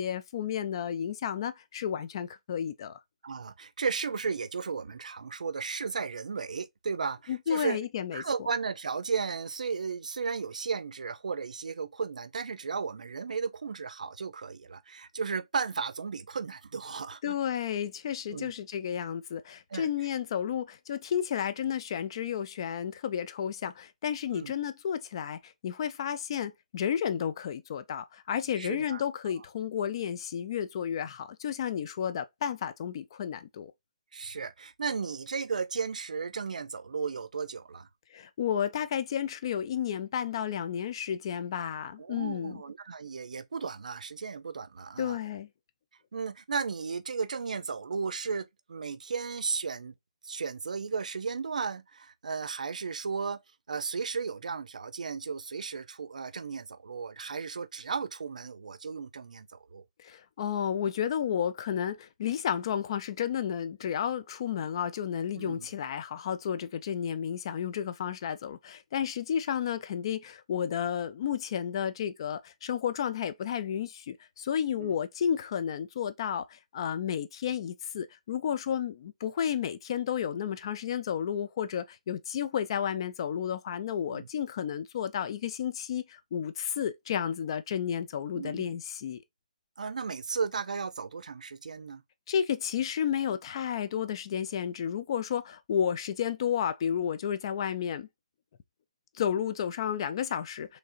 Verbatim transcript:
些负面的影响呢，是完全可以的。啊，这是不是也就是我们常说的事在人为，对吧？嗯，就是对，一点没错。客观的条件虽呃，虽然有限制或者一些个困难，但是只要我们人为地控制好就可以了，就是办法总比困难多。对，确实就嗯。是这个样子。嗯。正念走路就听起来真的玄之又玄，特别抽象，但是你嗯。真的做起来，你会发现人人都可以做到，而且人是吧？人都可以哦。通过练习越做越好，就像你说的，办法总比困难多。是，那你这个坚持正念走路有多久了？我大概坚持了有一年半到两年时间吧，嗯。哦，那也也不短了，时间也不短了啊。对。嗯，那你这个正念走路是每天选选择一个时间段，呃，还是说，呃，随时有这样的条件就随时出呃，正念走路，还是说只要出门我就用正念走路？哦，我觉得我可能理想状况是真的能只要出门啊，就能利用嗯。起来，好好做这个正念冥想，用这个方式来走路。但实际上呢，肯定我的目前的这个生活状态也不太允许，所以嗯。我尽可能做到，呃，每天一次。如果说不会每天都有那么长时间走路，或者有机会在外面走路的话，那我嗯。尽可能做到一个星期五次这样子的正念走路的练习。啊，那每次大概要走多长时间呢？这个其实没有太多的时间限制，如果说我时间多啊，比如我就是在外面走路走上两个小时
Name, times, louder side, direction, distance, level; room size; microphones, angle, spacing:
voice 1, 0.0-3.0 7.3-8.2 17.2-33.7 38.1-42.6 45.0-45.5 60.0-89.2 92.3-98.1 99.2-100.8, left 8 dB, 40° left, 0.4 m, -32 dB
voice 2, 3.2-7.8 8.1-17.4 18.3-18.5 19.7-19.9 24.3-24.5 28.6-29.3 34.1-37.9 42.0-45.2 46.1-49.9 50.2-53.4 53.7-59.8 65.4-65.7 74.8-74.9 84.1-84.3 88.3-88.8 89.8-92.0, right 5 dB, 80° right, 0.5 m, -35 dB
3.6 x 3.3 x 2.5 m
hypercardioid pair, 155°, 4 cm